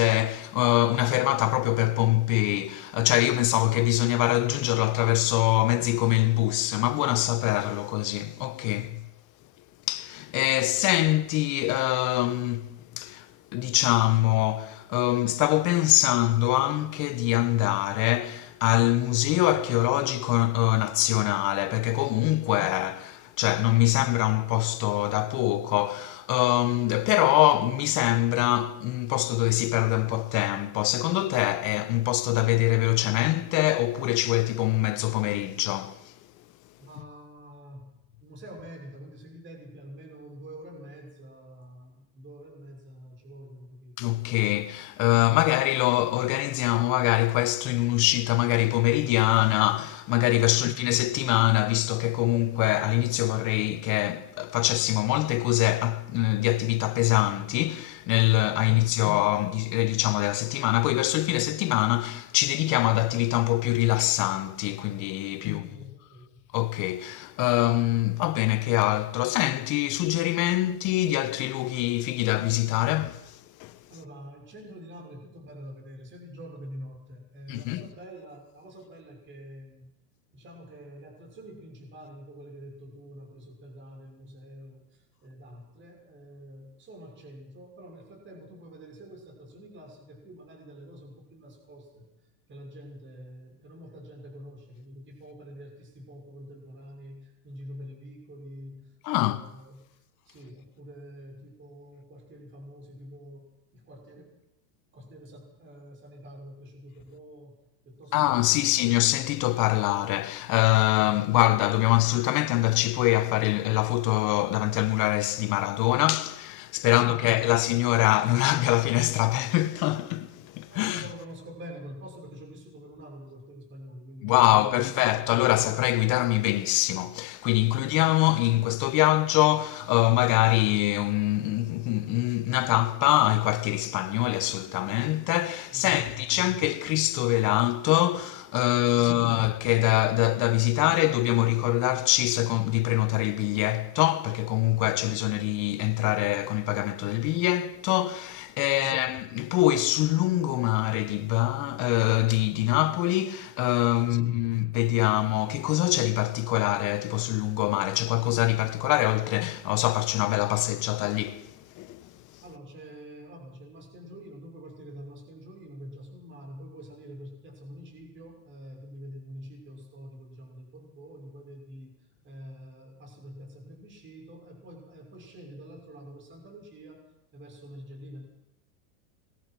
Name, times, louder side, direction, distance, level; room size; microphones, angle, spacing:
voice 1, 0.0-9.1 9.9-36.1 44.0-65.7 66.5-73.8 77.5-77.8 99.0-99.4 108.1-121.0 124.2-162.1, left 17 dB, 40° left, 1.4 m, -24 dB
voice 2, 36.8-37.9 38.2-44.0 50.5-50.8 58.5-59.1 65.3-66.4 73.9-79.9 80.3-92.1 92.5-100.0 100.2-103.5 103.7-104.3 104.9-107.5 107.8-108.8 110.8-110.9 116.8-117.4 120.7-125.5 127.7-127.8 135.7-136.4 138.8-139.4 148.6-148.9 153.9-154.2 162.4-172.0 172.2-177.0 177.3-178.3, equal, 25° right, 6.3 m, -46 dB
25.0 x 21.5 x 6.2 m
supercardioid pair, 140°, 47 cm